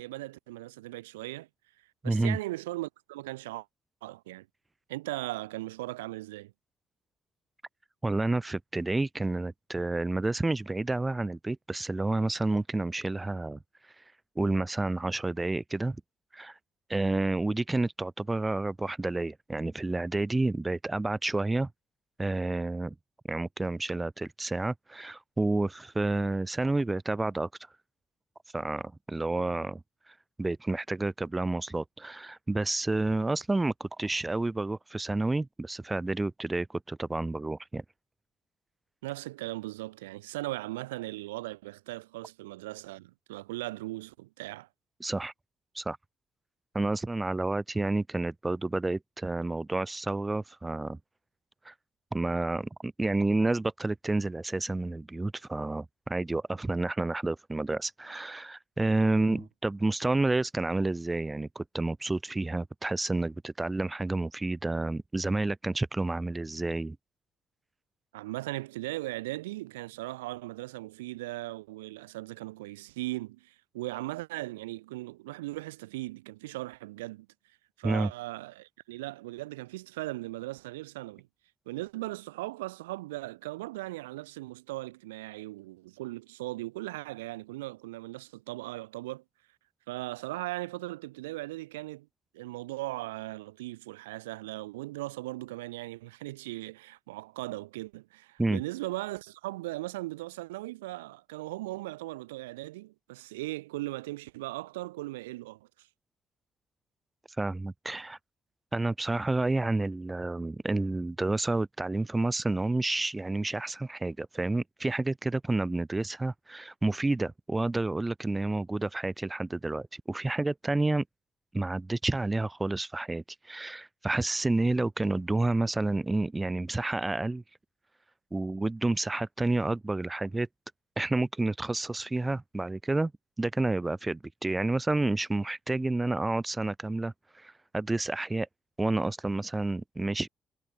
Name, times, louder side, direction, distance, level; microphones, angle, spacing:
voice 1, 0.0-1.5 2.0-3.7 4.0-4.5 4.9-6.5 39.0-44.7 59.2-59.4 68.1-77.3 77.8-81.3 81.7-89.2 89.9-92.1 92.3-105.9, right 19 dB, 80° right, 5.8 m, -38 dB
voice 2, 2.0-2.4 8.0-14.0 14.4-16.0 16.3-16.6 16.9-21.7 22.2-22.9 23.3-27.5 28.5-37.8 45.0-45.3 45.7-46.0 46.7-51.0 51.6-51.7 52.1-67.0 77.8-78.1 98.4-98.6 107.4-108.2 108.7-121.0 121.5-127.4 128.3-130.5 131.0-133.1 133.4-138.5 138.8-140.3, right 2 dB, 20° right, 4.0 m, -30 dB
figure-of-eight pair, 40°, 0 cm